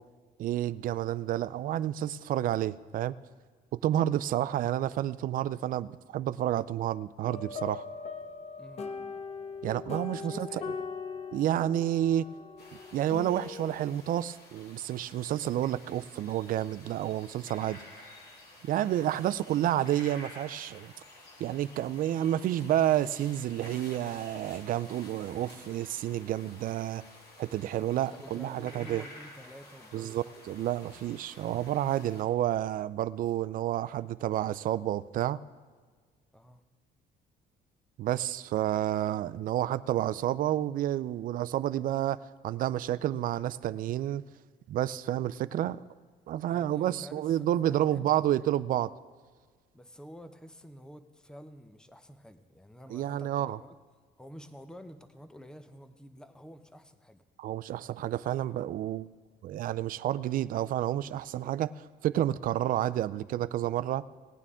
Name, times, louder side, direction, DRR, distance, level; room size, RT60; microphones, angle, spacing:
voice 1, 0.4-3.1 3.7-7.8 9.6-10.6 11.3-12.3 12.9-17.8 18.7-20.9 21.4-27.0 27.4-29.0 29.9-35.4 38.0-44.2 44.7-45.8 46.3-48.9 52.9-53.6 57.4-59.1 59.4-64.0, right 12 dB, 55° right, 16 dB, 0.4 m, -30 dB
sound 1, 7.3-13.8, left 5 dB, 40° left, 0.7 m, -40 dB
voice 2, 8.6-8.9 10.2-10.7 27.8-30.3 36.3-36.6 46.5-47.3 47.7-48.5 49.7-53.7 54.2-57.2, equal, 5° left, 10 dB, 0.7 m, -49 dB
Forest Ambience, 12.6-32.2, left 2 dB, 70° left, 2.1 m, -51 dB
18.5 x 9.1 x 3.6 m, 1.6 s
cardioid pair, 110°, 17 cm